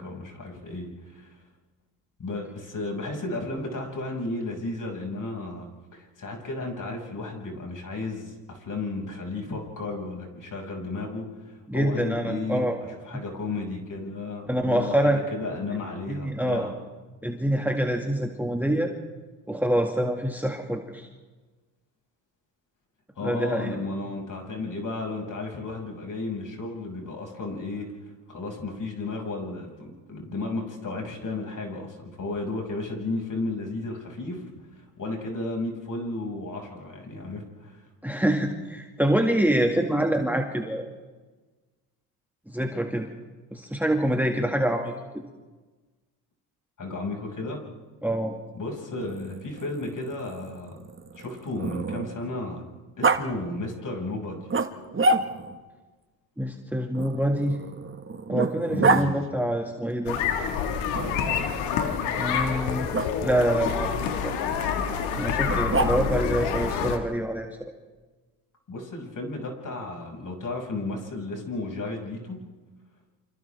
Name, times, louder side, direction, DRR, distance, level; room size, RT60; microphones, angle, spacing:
voice 1, 0.0-1.4 2.2-16.7 23.2-27.9 28.3-34.5 34.7-37.9 46.8-47.6 48.5-50.9 51.1-52.6 53.0-54.5 58.7-59.2 65.9-66.1 68.7-72.4, left 2 dB, 40° left, 1 dB, 6.3 m, -33 dB
voice 2, 11.7-12.8 14.5-15.2 16.1-16.7 17.2-18.9 19.5-21.1 23.2-23.7 38.0-40.8 42.5-43.1 43.5-44.9 48.0-48.3 56.4-57.6 58.3-60.2 62.2-62.9 63.2-63.9 64.2-64.3 65.2-67.7, right 1 dB, 5° right, 3 dB, 2.1 m, -25 dB
Growling, 48.9-52.3 53.0-53.2 54.5-55.6 56.9-59.1 60.9-61.6 62.9-63.1 65.4-66.3, right 3 dB, 25° right, 1.6 m, -27 dB
sound 1, 60.0-67.0, left 7 dB, 85° left, 2.1 m, -27 dB
29.0 x 26.5 x 3.6 m, 1.3 s
supercardioid pair, 70°, 46 cm